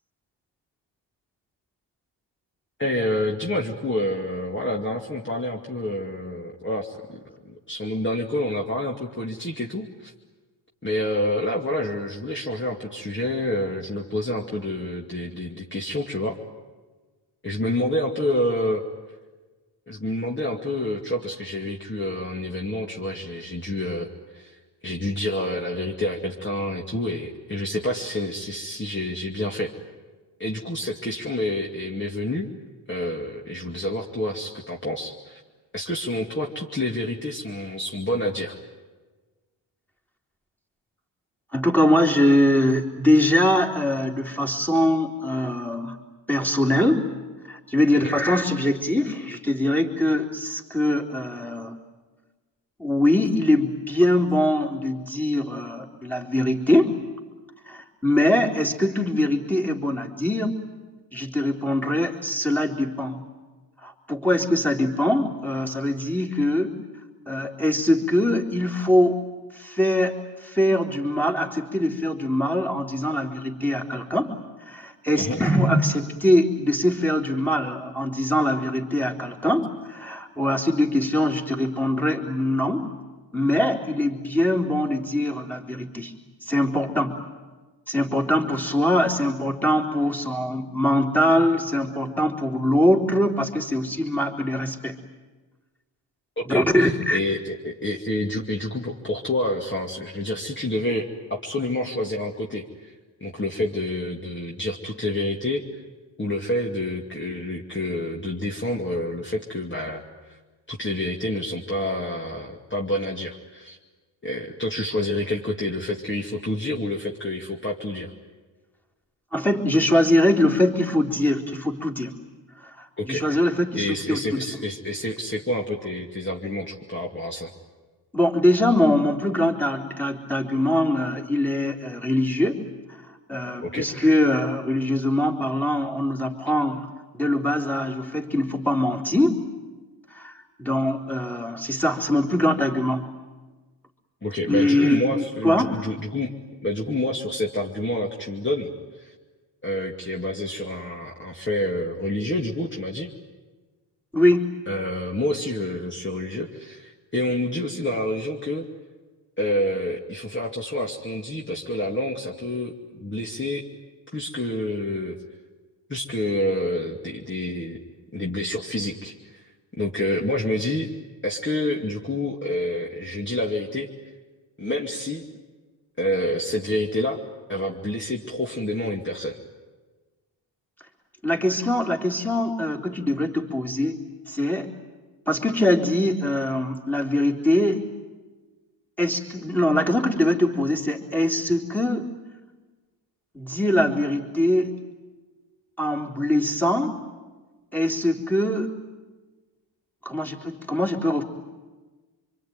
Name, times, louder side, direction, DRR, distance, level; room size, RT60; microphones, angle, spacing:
voice 1, 2.8-10.1 10.8-16.4 17.4-18.8 19.9-24.5 24.8-29.7 30.4-32.5 32.9-35.4 35.7-38.6 47.9-48.1 75.2-75.4 96.4-102.9 103.2-105.7 106.2-110.4 110.7-113.8 114.2-118.1 123.0-123.2 123.7-127.5 133.6-133.9 144.2-146.3 146.6-149.1 149.6-153.1 154.7-158.7 159.4-162.7 163.0-163.7 164.1-165.2 165.9-167.8 168.1-169.4 169.8-170.9 171.2-173.9 174.6-175.2 176.0-177.2 177.5-179.4, left 1 dB, 25° left, -1 dB, 2.5 m, -28 dB
voice 2, 41.5-46.0 46.3-47.0 47.5-51.8 52.8-57.0 57.7-60.5 61.1-63.2 63.8-66.7 67.3-69.2 69.5-74.3 74.7-82.9 83.3-86.1 86.5-87.2 87.9-95.0 96.5-97.2 119.3-122.1 122.6-124.5 128.1-132.6 133.3-136.9 137.1-139.4 140.1-143.1 144.5-145.8 154.1-154.5 181.2-184.0 184.3-184.7 185.3-187.9 189.0-192.1 193.3-194.7 195.8-197.0 197.7-198.7 200.1-201.2, left 1 dB, 5° left, 1 dB, 3.8 m, -22 dB
25.5 x 24.0 x 9.6 m, 1.3 s
cardioid pair, 70°, 48 cm